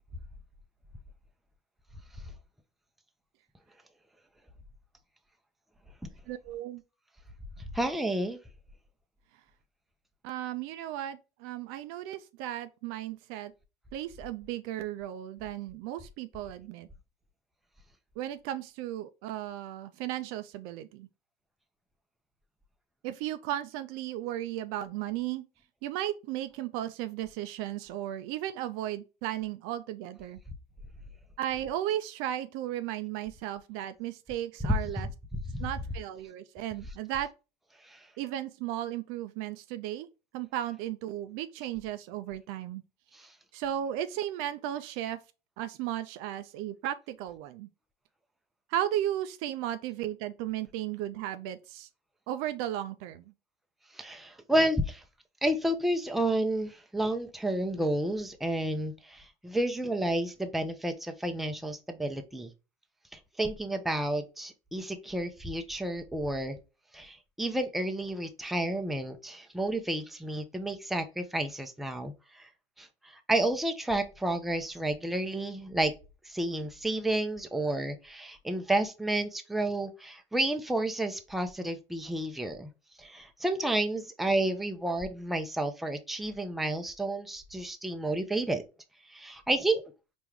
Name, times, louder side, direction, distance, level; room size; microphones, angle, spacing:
voice 1, 6.3-6.8 10.2-13.5 13.9-16.9 18.2-21.1 23.0-25.4 25.8-30.4 31.4-35.1 35.6-37.3 38.2-40.1 40.3-42.8 43.5-45.2 45.6-47.7 48.7-51.9 52.3-53.3, right 12 dB, 45° right, 0.5 m, -35 dB
voice 2, 7.7-8.4 35.5-35.7 54.0-55.0 55.4-62.5 63.1-66.6 66.9-72.5 72.8-72.9 73.3-75.9 76.3-82.7 83.0-88.6 89.1-89.8, right 1 dB, ahead, 0.6 m, -31 dB
4.5 x 3.0 x 3.4 m
hypercardioid pair, 80°, 30 cm